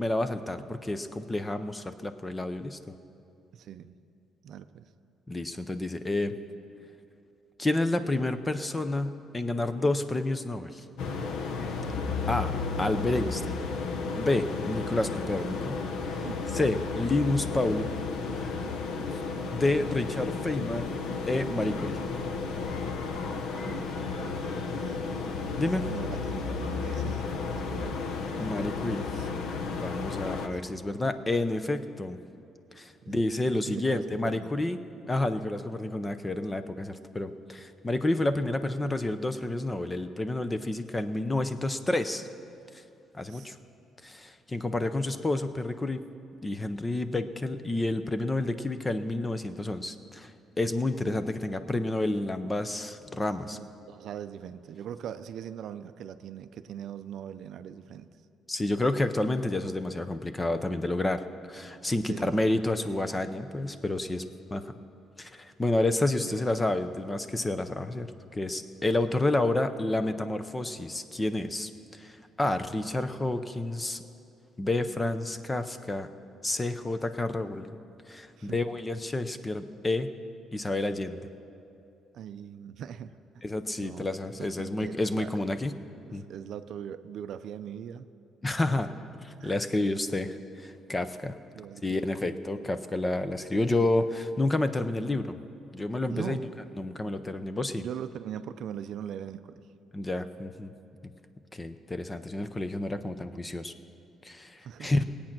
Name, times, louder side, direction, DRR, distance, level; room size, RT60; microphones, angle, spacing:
voice 1, 0.0-2.9 5.3-6.4 7.6-10.9 12.3-12.5 12.8-13.6 14.1-15.8 16.0-16.2 16.5-17.9 18.3-18.5 19.5-21.0 21.3-22.0 25.5-25.8 28.4-29.1 29.6-32.2 32.8-34.8 35.1-42.3 42.7-42.8 43.1-43.6 44.0-46.0 46.4-50.3 50.6-53.6 58.5-64.2 64.5-64.8 65.2-74.0 74.6-76.1 76.4-77.8 78.1-80.1 80.5-81.3 83.4-85.7 86.1-86.3 88.4-88.9 89.2-91.4 91.8-95.4 95.7-96.4 96.8-97.8 99.9-100.7 101.0-101.1 101.5-103.7 104.2-105.0, left 2 dB, 10° left, 10 dB, 0.4 m, -29 dB
voice 2, 3.5-4.0 4.4-4.9 11.7-12.3 16.2-16.4 23.7-25.0 25.8-28.2 29.1-29.3 33.0-33.2 33.6-34.5 43.3-43.5 53.5-58.1 62.0-62.4 66.2-66.3 78.4-78.6 82.1-83.5 83.8-84.1 84.4-85.3 86.1-88.1 88.7-88.8 89.4-89.5 91.6-92.4 96.1-96.4 97.8-99.6 104.6-105.0, right 9 dB, 55° right, 11 dB, 0.4 m, -41 dB
sound 1, 11.0-30.5, left 4 dB, 70° left, 0.9 m, -33 dB
19.0 x 8.6 x 6.0 m, 2.6 s
cardioid pair, 180°, 0 cm